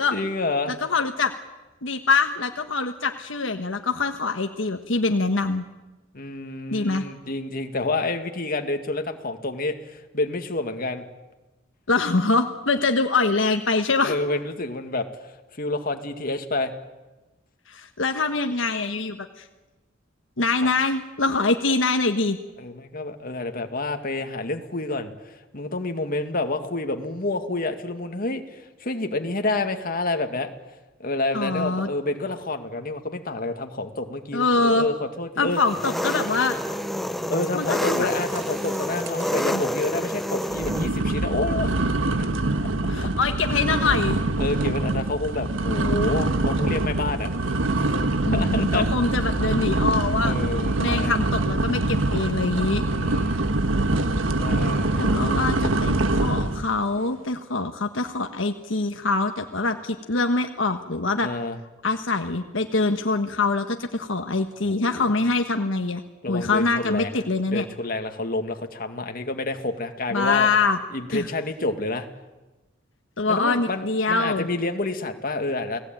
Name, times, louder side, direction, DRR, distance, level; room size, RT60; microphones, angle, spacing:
voice 1, 0.1-0.8 6.1-11.0 14.0-15.1 15.5-16.7 20.6-20.7 22.6-30.5 31.0-35.6 37.3-42.0 42.6-43.1 44.4-47.3 47.8-47.9 48.3-48.9 50.2-51.2 52.9-53.5 54.4-55.3 61.2-61.6 64.6-65.2 66.2-67.2 67.5-70.5 70.9-72.1 73.3-75.8, left 2 dB, 50° left, 5 dB, 2.2 m, -29 dB
voice 2, 0.7-1.3 1.8-5.6 6.7-7.0 11.9-14.2 17.7-19.4 20.4-22.4 31.3-31.9 34.3-34.9 35.4-36.6 37.5-38.1 39.5-39.6 42.9-44.2 48.2-50.3 50.8-52.8 55.0-61.3 61.8-66.0 66.3-67.6 70.1-70.8 71.1-71.3 73.2-74.5, left 3 dB, 75° left, 5 dB, 1.4 m, -24 dB
Engine, 35.6-40.9, equal, ahead, 0.9 m, -28 dB
sound 1, 38.3-38.7 39.0-39.4 39.8-39.9 40.5-56.7, right 2 dB, 85° right, 1.5 m, -24 dB
29.5 x 18.5 x 9.2 m, 1.1 s
head